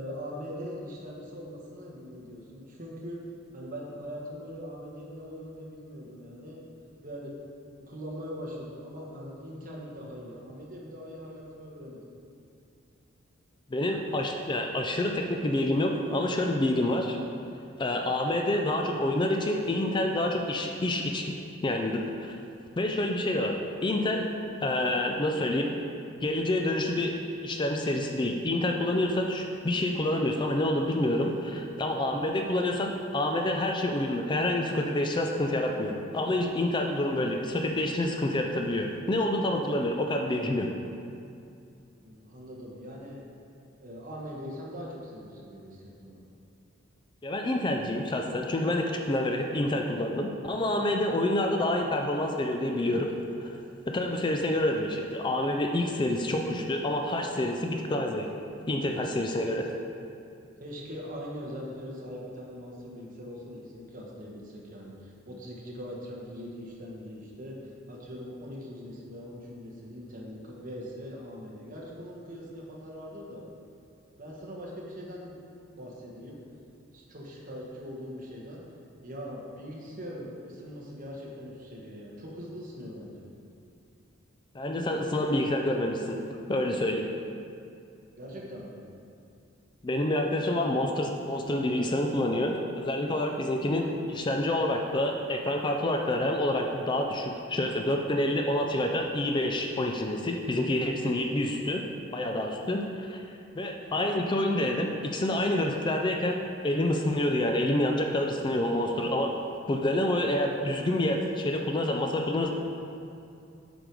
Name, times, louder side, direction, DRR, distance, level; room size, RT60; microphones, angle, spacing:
voice 1, 0.0-3.2 3.5-6.6 7.0-7.3 7.8-12.0 42.0-43.2 43.8-46.2 54.3-54.5 60.6-67.6 67.9-73.4 74.2-75.4 75.7-76.4 76.9-78.6 79.0-83.3 88.2-88.8, equal, 45° right, -3 dB, 1.3 m, -41 dB
voice 2, 13.7-17.2 17.8-21.3 21.6-22.4 22.8-24.3 24.6-25.8 26.2-27.1 27.4-40.7 47.2-53.1 53.4-53.5 53.9-58.3 58.7-59.7 84.5-86.2 86.5-87.1 89.8-101.8 102.1-103.2 103.5-109.4 109.7-112.5, left 1 dB, 25° left, 2 dB, 0.4 m, -28 dB
7.6 x 5.3 x 4.7 m, 2.6 s
head